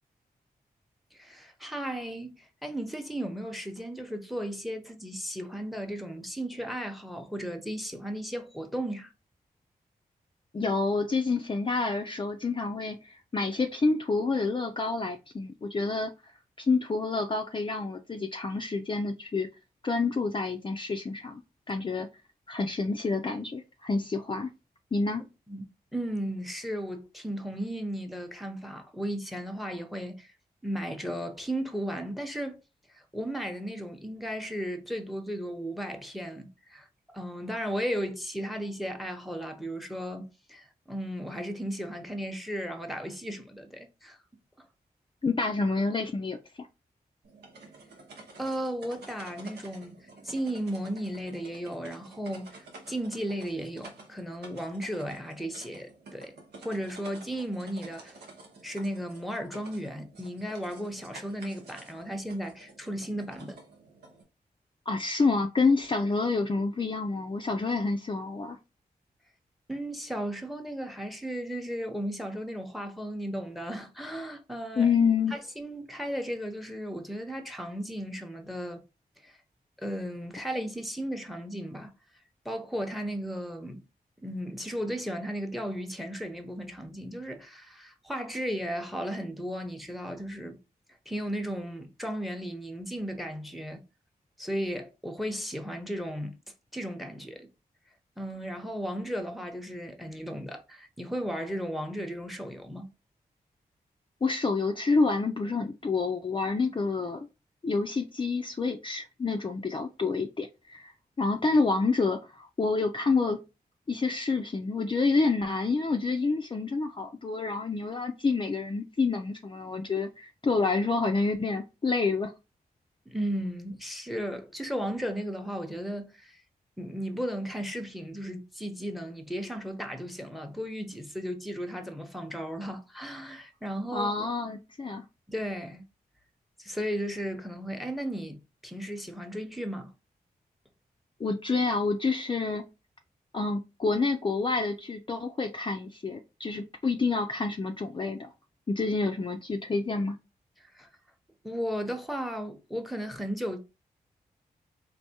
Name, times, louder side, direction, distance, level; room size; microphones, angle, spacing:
voice 1, 1.1-9.1 25.5-25.6 25.9-30.3 30.6-32.6 32.9-36.9 37.1-44.2 48.4-50.0 50.2-58.1 58.6-63.6 69.7-74.9 75.3-78.8 79.2-79.4 79.8-81.9 82.4-83.8 84.2-90.6 91.1-93.8 94.4-96.4 96.7-97.5 98.2-102.9 123.1-126.4 126.8-134.3 135.3-135.8 136.6-139.9 150.6-150.9 151.4-153.6, equal, ahead, 0.8 m, -35 dB
voice 2, 10.5-16.1 16.6-19.5 19.8-21.4 21.7-22.1 22.5-24.5 24.9-25.2 45.2-46.4 64.9-68.6 74.8-75.3 104.2-107.3 107.6-113.4 113.9-122.3 133.9-135.0 141.2-142.6 143.3-148.3 148.7-150.2, left 4 dB, 30° left, 0.4 m, -28 dB
sound 1, 47.2-64.2, right 2 dB, 85° right, 0.7 m, -50 dB
3.3 x 2.6 x 2.8 m
supercardioid pair, 40°, 17 cm